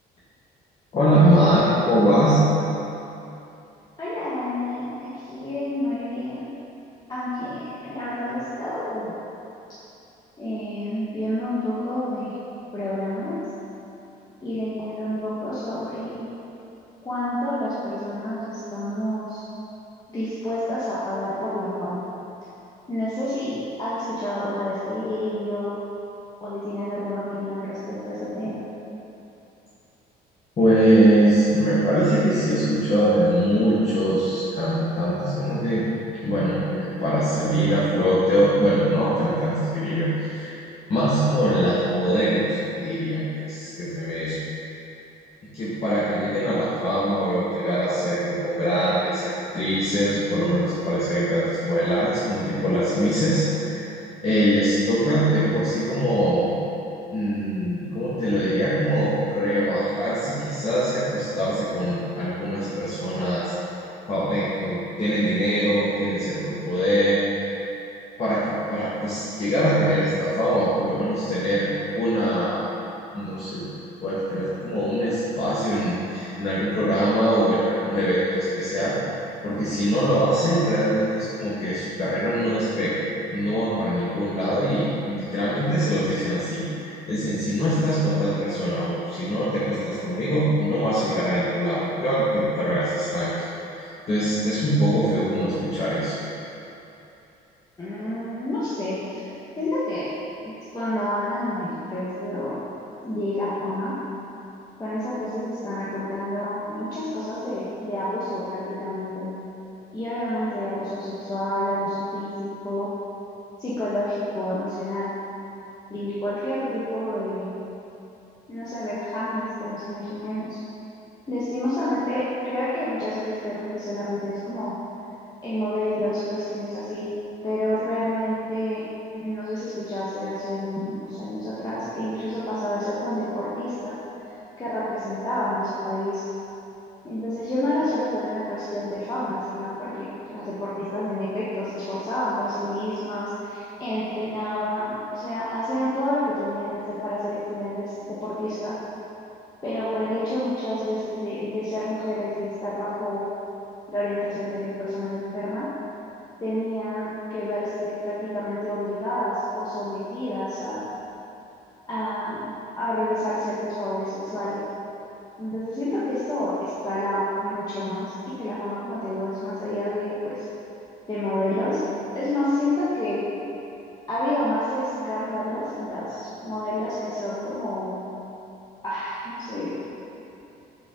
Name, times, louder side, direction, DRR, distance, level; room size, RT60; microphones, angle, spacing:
voice 1, 0.9-2.4 30.6-35.9 36.2-40.6 40.9-44.4 45.5-53.9 54.2-56.5 57.1-63.5 64.1-67.2 68.2-71.7 71.9-72.7 73.1-73.6 74.0-79.0 79.4-83.0 83.3-93.3 93.7-96.2, equal, 35° left, -9 dB, 1.6 m, -22 dB
voice 2, 4.0-6.4 7.1-9.1 10.4-12.4 12.7-13.4 14.4-16.3 17.0-19.4 20.1-22.0 22.9-25.8 26.4-28.6 97.8-99.3 99.6-100.1 100.7-102.6 103.0-103.9 104.8-109.3 109.9-112.9 113.6-115.1 115.9-117.5 118.5-120.6 121.3-124.7 125.4-127.1 127.4-128.8 129.2-133.9 134.6-136.2 137.0-148.7 149.6-153.3 153.9-155.6 156.4-160.8 161.9-162.4 162.7-164.6 165.4-170.4 171.1-171.8 172.1-173.2 174.1-178.0 178.8-179.7, left 1 dB, 20° left, -10 dB, 1.4 m, -29 dB
7.8 x 5.2 x 3.8 m, 2.9 s
cardioid pair, 110°, 17 cm